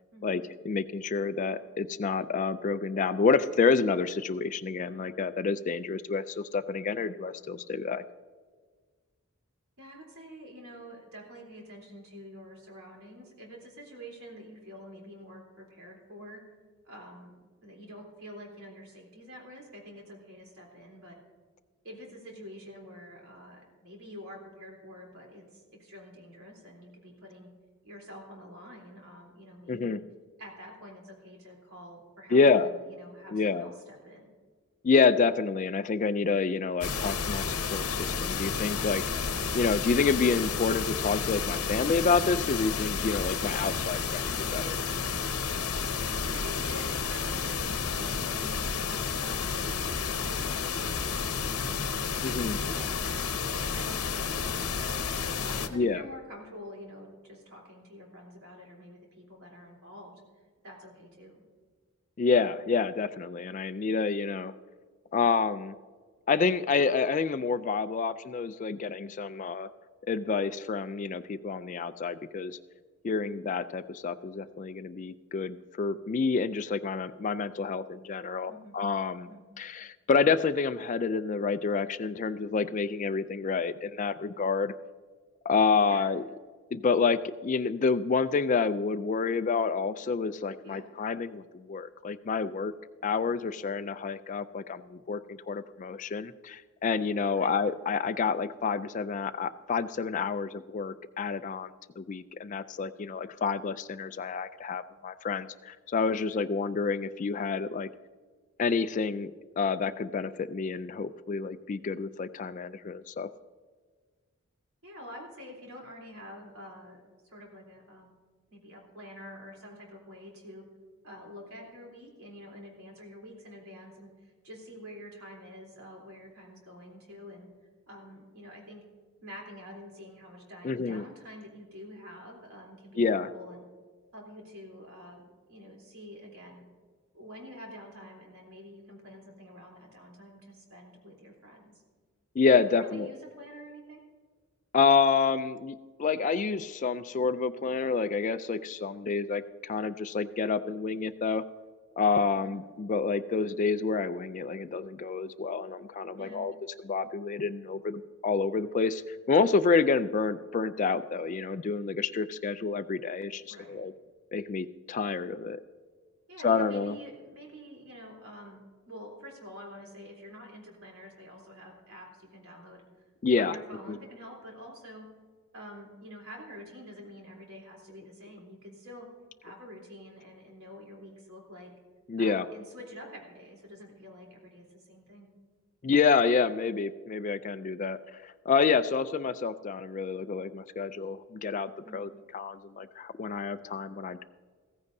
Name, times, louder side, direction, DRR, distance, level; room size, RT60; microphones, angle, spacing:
voice 1, 0.2-8.0 29.7-30.0 32.3-32.7 33.3-33.7 34.8-39.0 39.5-44.8 52.2-52.6 55.7-56.0 62.2-64.5 65.1-65.8 66.3-69.7 70.1-72.6 73.0-79.3 79.6-84.7 85.5-86.2 86.7-92.7 93.0-101.7 102.0-107.9 108.6-113.3 130.6-131.0 133.0-133.3 142.4-143.1 144.7-151.4 152.0-156.5 156.8-163.9 164.3-165.6 166.4-167.0 173.2-173.6 173.9-174.0 182.1-182.5 185.8-194.2, left 5 dB, 35° left, 12 dB, 0.3 m, -28 dB
voice 2, 9.8-16.4 16.8-21.2 21.8-27.5 27.8-30.0 30.4-34.3 46.3-52.0 52.4-55.0 55.4-61.4 73.2-73.4 78.5-78.8 79.2-79.5 85.7-86.2 90.6-90.9 97.4-97.5 106.3-106.7 114.8-118.1 118.5-120.6 121.0-127.5 127.9-128.8 129.2-133.6 134.1-136.7 137.1-141.8 142.6-144.0 152.3-152.6 156.1-156.5 163.5-163.9 166.3-168.6 168.9-173.1 173.4-175.1 175.5-179.1 179.4-181.7 182.2-185.3 191.8-192.1, equal, 75° right, 0 dB, 3.5 m, -47 dB
sound 1, 36.8-55.7, left 5 dB, 80° left, 0.9 m, -31 dB
15.5 x 15.0 x 2.7 m, 1.5 s
head